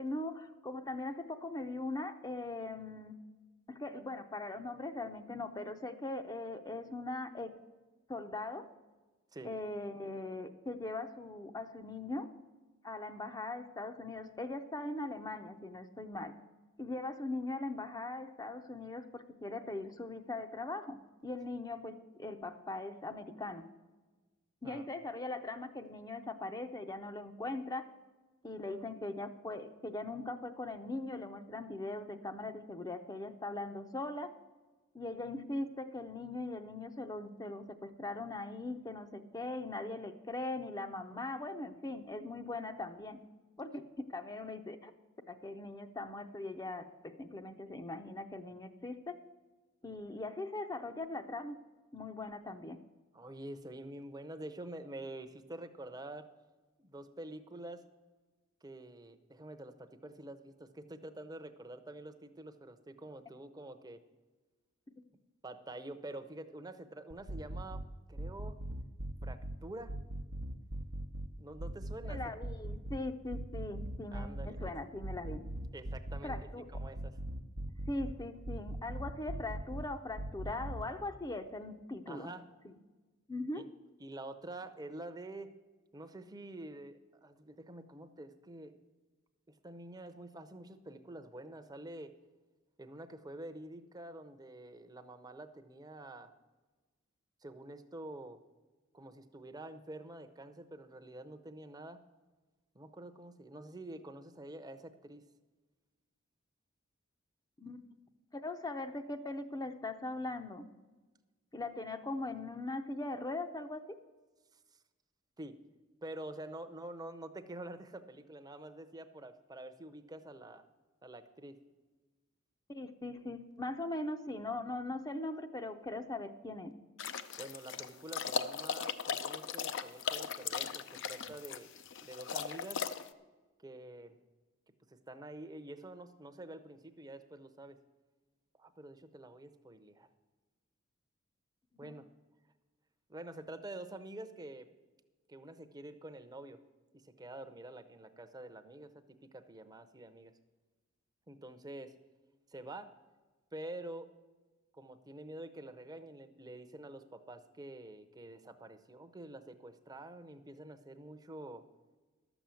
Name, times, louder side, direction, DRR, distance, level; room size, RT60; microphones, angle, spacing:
voice 1, 0.0-3.1 3.7-7.5 8.1-8.7 9.4-12.3 12.8-16.4 16.8-23.7 24.6-27.9 28.4-34.3 34.9-43.2 43.6-44.9 45.3-49.2 49.8-51.6 51.9-52.8 72.0-75.4 76.2-76.7 77.9-82.3 83.3-83.6 107.6-107.8 108.3-110.7 111.5-113.8 122.7-126.7 141.8-142.0, left 2 dB, 20° left, 8 dB, 0.6 m, -40 dB
voice 2, 53.1-56.3 56.8-57.9 58.6-64.0 65.4-67.8 68.1-68.6 69.2-70.0 71.4-72.2 74.1-74.7 75.7-77.1 82.1-82.4 83.5-83.7 84.0-85.5 85.9-88.8 89.5-92.1 92.8-96.3 97.4-98.4 98.9-102.0 102.7-105.2 115.4-115.6 116.0-120.6 121.0-121.6 127.4-131.7 132.0-132.8 133.6-134.2 134.9-137.8 138.5-140.1 141.8-142.0 143.1-144.7 145.3-146.6 146.9-150.3 151.3-151.9 152.5-152.9 153.5-154.1 154.7-161.6, right 1 dB, 20° right, 8 dB, 0.7 m, -47 dB
sound 1, 67.1-67.8 68.2-69.6 69.9-71.3 71.6-73.0 73.3-74.7 75.0-76.4 76.7-78.1 78.5-79.8 80.2-80.8, right 1 dB, 75° right, 0.8 m, -40 dB
Dog lapping up water, 127.0-133.1, left 7 dB, 65° left, 0.6 m, -38 dB
12.0 x 7.1 x 7.6 m, 1.3 s
head